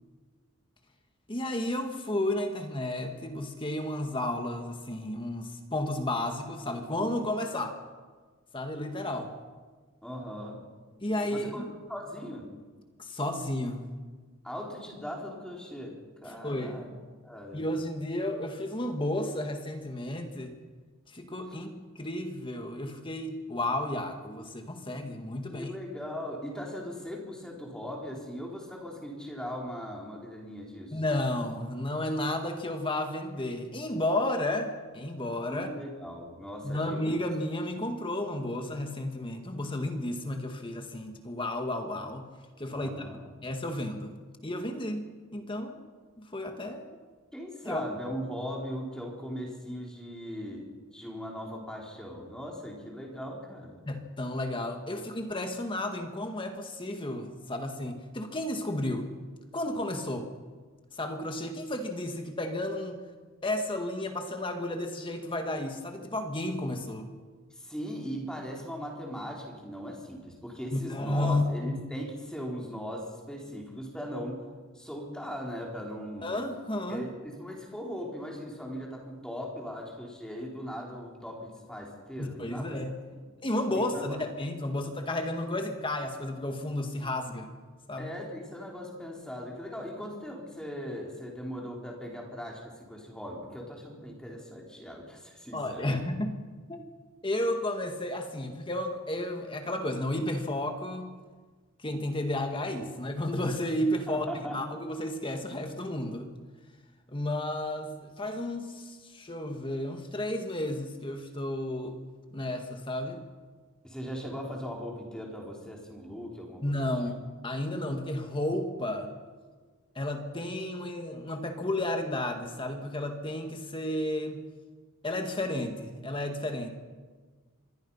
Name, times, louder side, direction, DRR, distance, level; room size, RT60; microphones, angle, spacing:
voice 1, 1.3-7.8 8.5-9.3 11.0-11.7 13.0-13.9 16.4-16.8 17.5-20.5 21.1-25.7 30.9-35.7 36.6-42.3 42.6-42.9 43.4-44.1 44.4-45.8 46.2-46.9 47.6-47.9 53.8-59.1 59.5-60.3 60.9-63.0 63.4-67.1 70.7-71.8 76.2-77.1 82.2-82.9 83.4-87.5 87.9-88.1 95.5-96.3 96.7-96.8 97.2-101.2 101.8-104.3 104.5-106.3 107.1-112.0 112.3-113.2 116.6-119.1 120.0-124.4 125.0-126.7, left 1 dB, 25° left, 5 dB, 1.8 m, -32 dB
voice 2, 10.0-10.7 11.2-11.6 11.9-12.5 14.4-16.9 17.2-17.6 25.5-31.0 35.5-37.1 42.7-43.3 47.3-53.8 67.5-74.4 74.7-76.3 76.9-82.7 83.7-84.2 88.0-95.9 104.1-104.6 113.8-116.9, equal, 5° left, -1 dB, 4.0 m, -39 dB
26.0 x 21.0 x 5.7 m, 1.4 s
head